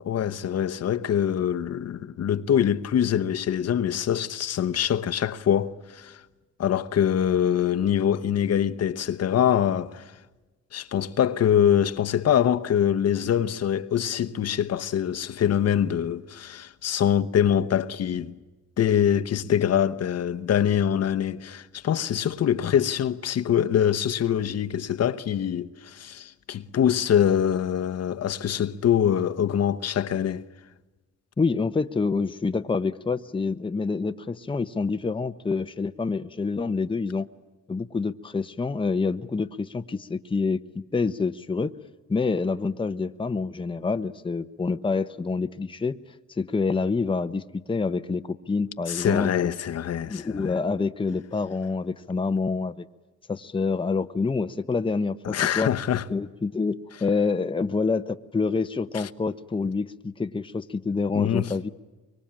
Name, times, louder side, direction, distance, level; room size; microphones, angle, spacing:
voice 1, 0.0-6.2 6.6-10.2 10.7-18.4 18.8-30.5 48.9-50.6 55.2-56.1 58.9-59.1 61.1-61.5, left 9 dB, 55° left, 1.0 m, -24 dB
voice 2, 31.4-37.3 37.7-41.7 42.1-46.0 46.4-49.5 50.0-52.8 53.3-55.7 56.1-61.7, left 4 dB, 15° left, 0.9 m, -27 dB
24.5 x 23.0 x 8.8 m
cardioid pair, 90°, 30 cm